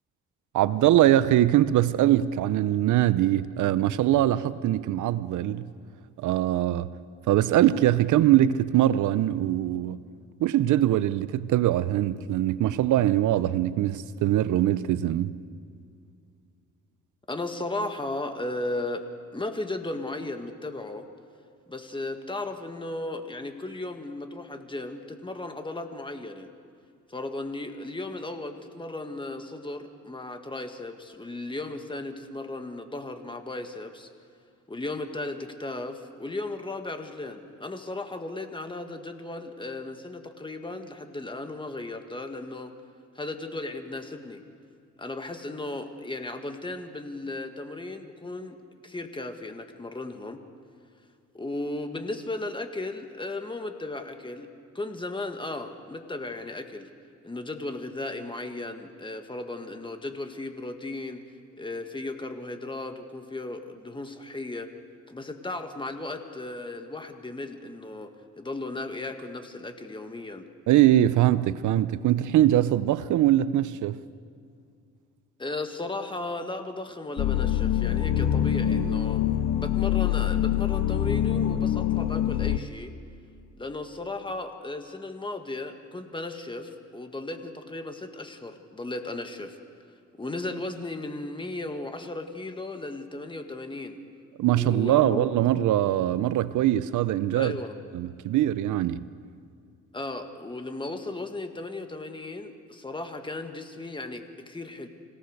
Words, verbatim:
عبد الله يا أخي، كنت بسألك عن النادي. آه ما شاء الله لاحظت إنك معضل. آه فبسألك يا أخي، كم لك تتمرن وش الجدول اللي تتبعه أنت؟ لأنك ما شاء الله يعني واضح إنك مستمر وملتزم. أنا الصراحة آه، ما في جدول معين متبعه. بس آه، بتعرف إنه يعني كل يوم لما تروح على الجيم بتتمرن عضلات معينة. فرضا ي- اليوم الأول بتتمرن آه، صدر مع ترايسبس، واليوم الثاني بتتمرن ظهر مع بايسبس، واليوم الثالث كتاف، واليوم الرابع رجلين. أنا الصراحة ضليتني على هذا الجدول آه، من سنة تقريبا لحد الآن وما غيرته، لأنه هذا الجدول يعني بناسبني. انا بحس انه يعني عضلتين بالتمرين بكون كثير كافي انك تمرنهم. وبالنسبة للاكل آه، مو متبع اكل. كنت زمان اه متبع يعني اكل، انه جدول غذائي معين. آه، فرضا انه جدول فيه بروتين، آه، فيه كربوهيدرات، ويكون فيه دهون صحية. بس بتعرف مع الوقت آه، الواحد بيمل انه يضله نا- ياكل نفس الاكل يوميا. إي إي، فهمتك فهمتك. وأنت الحين جالس تضخم ولا تنشف؟ الصراحة لا بضخم ولا بنشف، يعني هيك طبيعي انه بتمرن بتمرن تمريني وبس اطلع باكل اي شيء. لانه الصراحة السنة الماضية كنت بنشف وضليتني تقريبا ست اشهر ضليت انشف، ونزل وزني من مية وعشرة كيلو لل ثمانية وثمانين. ما شاء الله، و والله مرة مرة كويس، هذا إنجاز ايوه. كبير يعني. اه ولما وصل وزني ثمانية وثمانين الصراحة كان جسمي يعني كثير حلو.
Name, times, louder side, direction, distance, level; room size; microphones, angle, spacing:
voice 1, 0.5-5.7 6.2-6.9 7.3-10.0 10.4-15.4 70.7-74.0 94.4-97.5 97.9-99.0, right 13 dB, 80° right, 0.7 m, -22 dB
voice 2, 17.3-19.1 19.3-21.1 21.7-26.5 27.1-34.1 34.7-42.7 43.2-44.4 45.0-48.6 48.8-50.4 51.3-54.5 54.7-56.9 57.2-61.2 61.6-64.7 65.1-70.5 75.4-79.3 79.5-82.9 83.5-89.6 90.2-94.0 94.5-95.3 97.3-97.8 99.9-104.9, left 2 dB, 15° left, 1.8 m, -35 dB
sound 1, 77.2-82.6, left 10 dB, 65° left, 1.0 m, -25 dB
25.5 x 18.0 x 6.6 m
cardioid pair, 90°, 30 cm